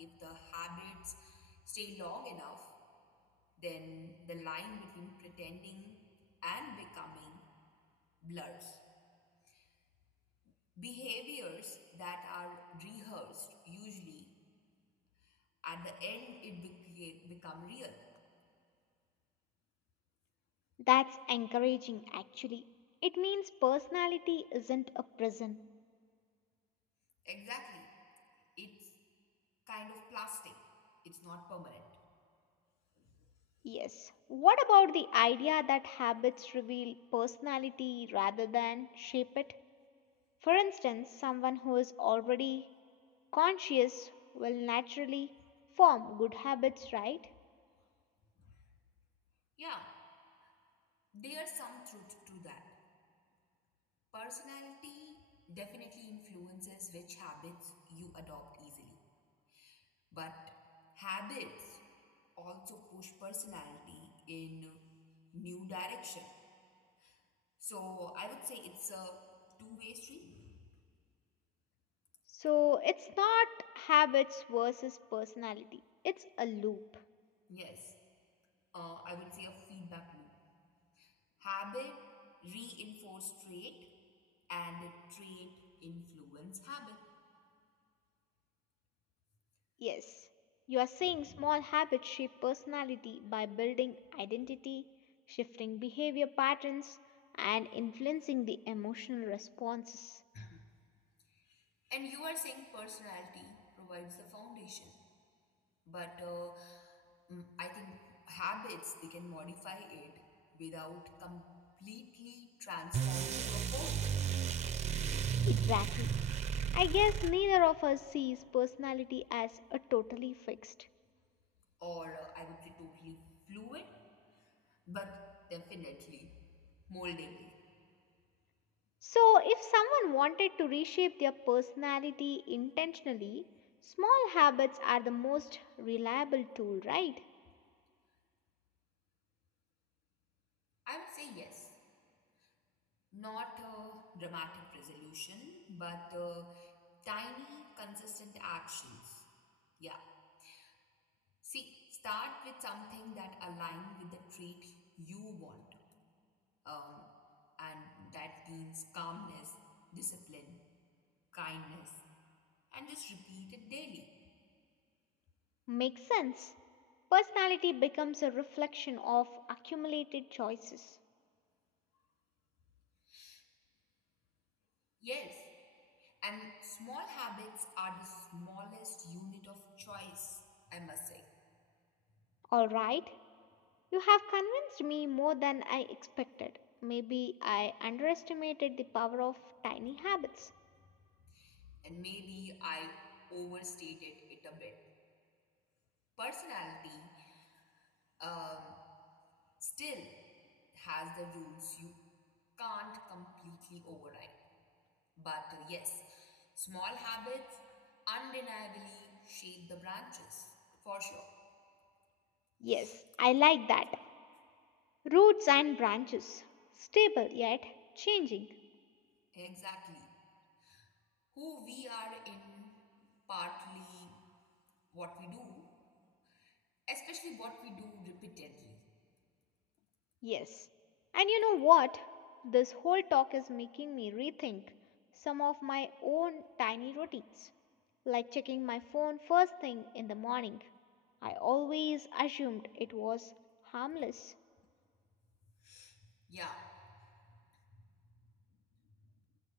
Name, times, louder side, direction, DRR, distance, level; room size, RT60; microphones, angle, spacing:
voice 1, 0.0-2.7 3.6-6.0 6.4-7.4 8.2-8.8 9.5-9.6 10.8-14.3 15.6-18.0 27.2-27.9 28.6-28.9 29.7-30.6 31.0-31.9 49.6-49.9 51.1-52.7 54.1-55.2 55.5-59.0 59.5-59.8 60.1-60.5 61.0-61.8 62.4-65.0 65.3-66.3 67.0-67.2 67.6-69.2 69.6-70.6 77.5-77.9 78.7-80.3 81.0-81.1 81.4-82.0 82.4-83.8 84.5-87.0 91.3-91.5 100.3-100.6 101.9-104.9 105.9-107.0 107.3-110.2 110.5-111.5 111.8-114.1 121.8-124.0 124.9-125.2 125.5-126.3 126.9-127.5 140.9-141.7 143.1-146.7 147.0-149.2 149.8-150.1 150.4-150.7 151.4-151.7 152.0-155.7 156.6-157.1 157.6-159.6 159.9-160.6 161.3-161.9 162.7-164.1 173.1-173.4 175.0-175.4 176.0-180.4 180.7-181.2 191.3-193.0 193.3-194.8 196.2-197.5 198.2-198.8 199.6-200.2 200.7-202.0 202.6-204.3 205.2-207.6 208.1-210.5 210.8-211.3 212.7-212.9 219.3-220.1 220.6-220.9 221.3-222.8 223.3-224.2 224.9-225.7 226.3-226.5 226.9-228.8 245.6-246.0 246.3-246.7, left 4 dB, 90° left, 4 dB, 2.3 m, -47 dB
voice 2, 20.9-22.6 23.0-25.6 33.6-39.4 40.4-42.7 43.3-44.1 44.3-45.3 45.8-47.2 72.3-75.8 76.0-76.8 89.8-90.0 90.7-94.9 95.3-97.0 97.4-100.1 115.5-116.1 116.7-120.7 129.0-133.4 134.0-137.2 165.7-166.5 167.1-169.3 169.6-170.9 182.5-183.0 183.9-185.9 186.2-186.5 186.8-189.4 189.6-190.5 212.6-213.9 215.0-216.4 216.9-218.5 230.2-230.5 231.1-232.1 232.4-234.6 235.2-237.2 238.1-240.6 241.2-243.3 243.7-244.3, left 14 dB, 70° left, 16 dB, 0.5 m, -32 dB
sound 1, 112.9-117.7, right 7 dB, 40° right, 0.6 m, -34 dB
26.0 x 15.0 x 8.8 m, 2.3 s
cardioid pair, 110°, 17 cm